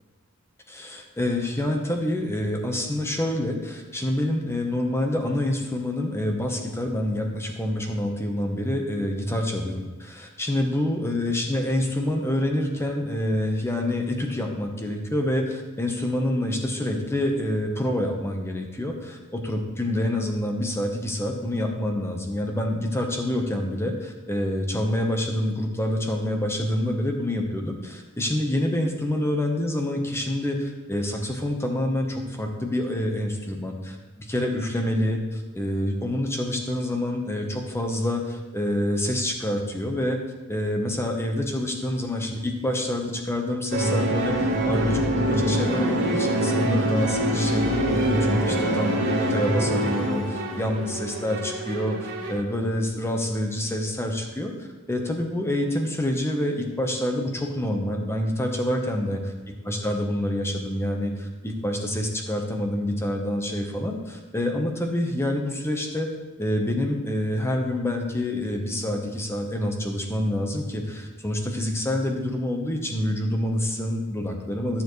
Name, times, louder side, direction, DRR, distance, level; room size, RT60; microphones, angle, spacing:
voice 1, 0.7-40.2 40.5-51.9 52.3-54.5 54.9-59.2 59.6-66.1 66.4-74.8, left 1 dB, 10° left, 3 dB, 1.0 m, -27 dB
sound 1, 43.7-52.3, right 1 dB, 55° right, 2.2 m, -24 dB
13.0 x 7.1 x 3.2 m, 1.2 s
head